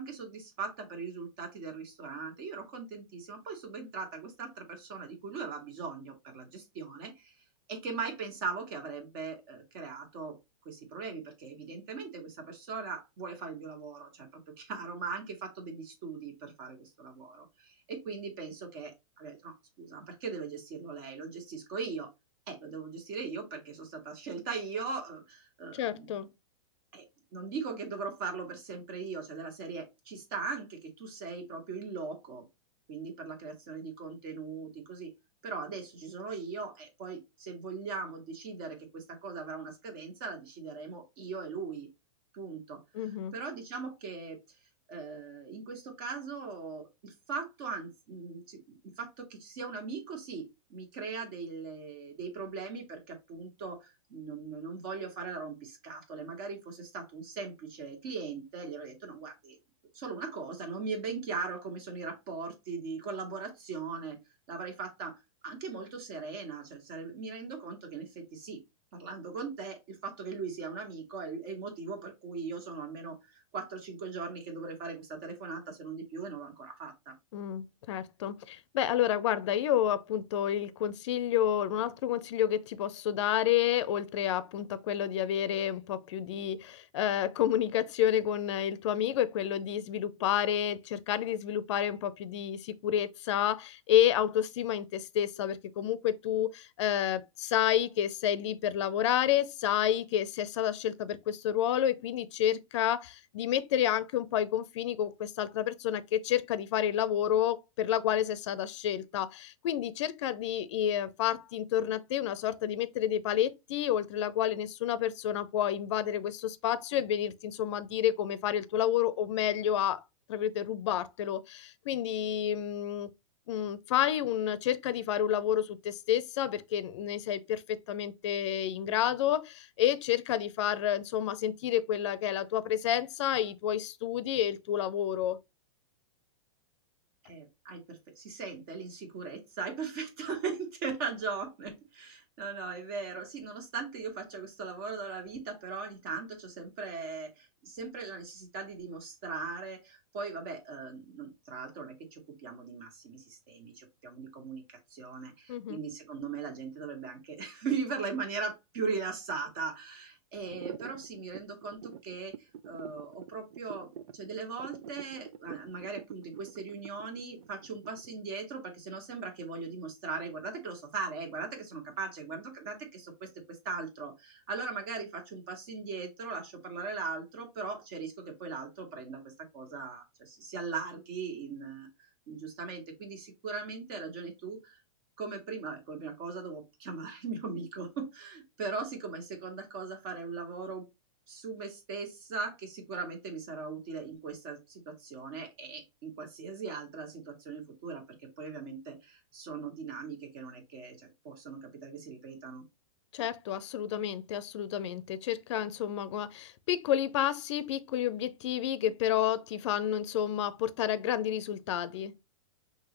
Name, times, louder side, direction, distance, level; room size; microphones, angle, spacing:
voice 1, 0.0-7.3 7.7-10.4 10.6-22.1 22.5-26.2 26.9-27.1 27.3-32.5 32.9-35.1 35.4-41.9 42.3-42.8 43.3-44.4 44.9-59.6 59.9-64.2 64.5-68.6 68.9-77.1 137.2-181.9 182.3-184.8 185.2-190.9 191.3-202.6, right 5 dB, 40° right, 1.8 m, -39 dB
voice 2, 25.7-26.3 42.9-43.3 77.3-120.0 120.3-123.1 123.5-135.4 155.5-155.8 203.1-212.1, left 10 dB, 55° left, 0.6 m, -30 dB
sound 1, 160.5-168.3, right 8 dB, 85° right, 0.5 m, -45 dB
5.8 x 2.8 x 3.0 m
hypercardioid pair, 160°, 18 cm